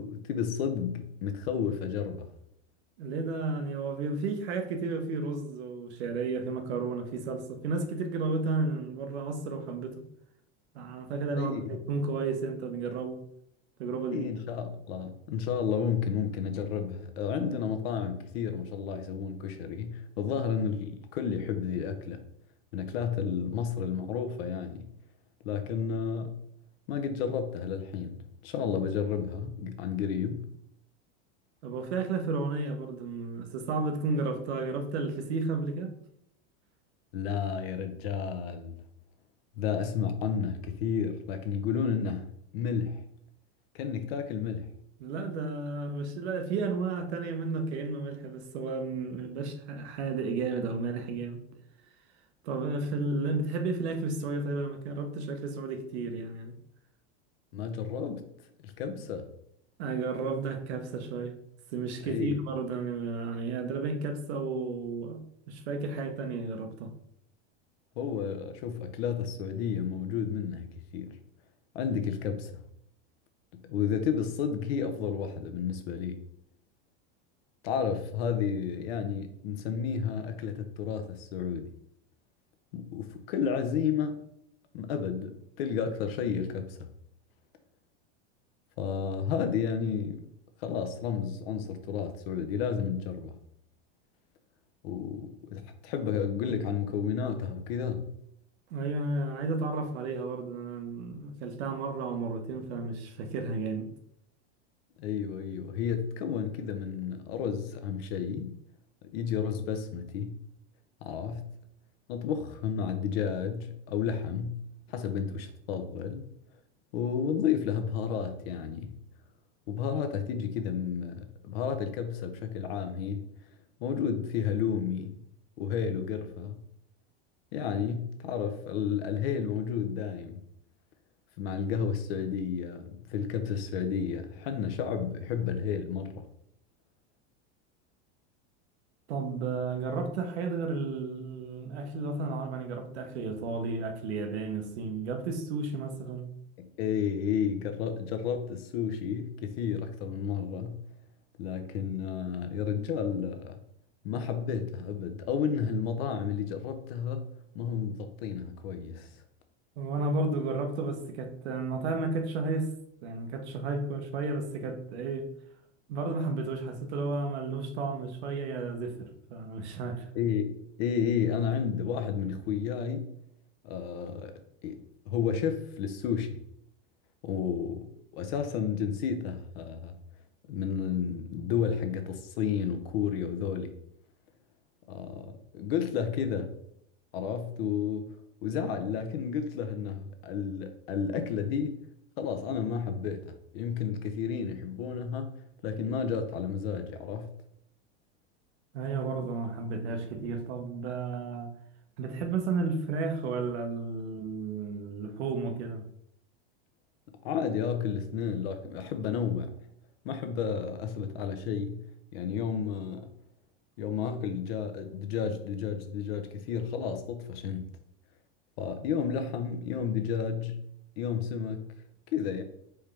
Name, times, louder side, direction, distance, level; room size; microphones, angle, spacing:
voice 1, 0.0-2.3 11.4-11.8 14.1-22.2 22.7-24.9 25.4-26.4 26.9-30.5 37.1-38.8 39.6-43.0 43.7-44.7 57.5-58.3 58.6-59.3 62.0-62.4 68.0-71.2 71.7-72.6 73.5-76.2 77.6-81.7 82.7-84.3 84.7-86.9 88.8-90.3 90.6-93.3 94.8-98.0 105.0-108.5 109.0-110.4 111.0-111.5 112.1-114.6 114.9-116.4 116.9-118.9 119.7-123.2 123.8-125.2 125.6-126.6 127.5-130.4 131.4-136.2 146.6-150.8 151.4-153.6 154.0-157.3 157.5-159.1 170.1-173.1 173.6-174.3 174.6-176.4 177.2-179.9 180.5-183.7 184.9-186.5 187.1-188.1 188.4-191.8 192.2-197.3 207.2-209.5 210.0-211.8 212.1-213.1 213.8-217.7 218.6-220.6 221.0-221.7 222.1-222.4, left 7 dB, 65° left, 0.8 m, -32 dB
voice 2, 3.0-10.0 10.7-13.2 13.8-14.3 31.6-36.0 45.0-51.4 52.4-56.6 59.8-61.4 61.7-65.2 65.5-66.9 98.7-103.9 139.1-146.3 159.8-162.7 163.0-165.3 165.9-170.1 198.7-201.5 202.0-205.8, right 3 dB, 80° right, 0.9 m, -33 dB
4.5 x 3.5 x 3.2 m
supercardioid pair, 155°, 33 cm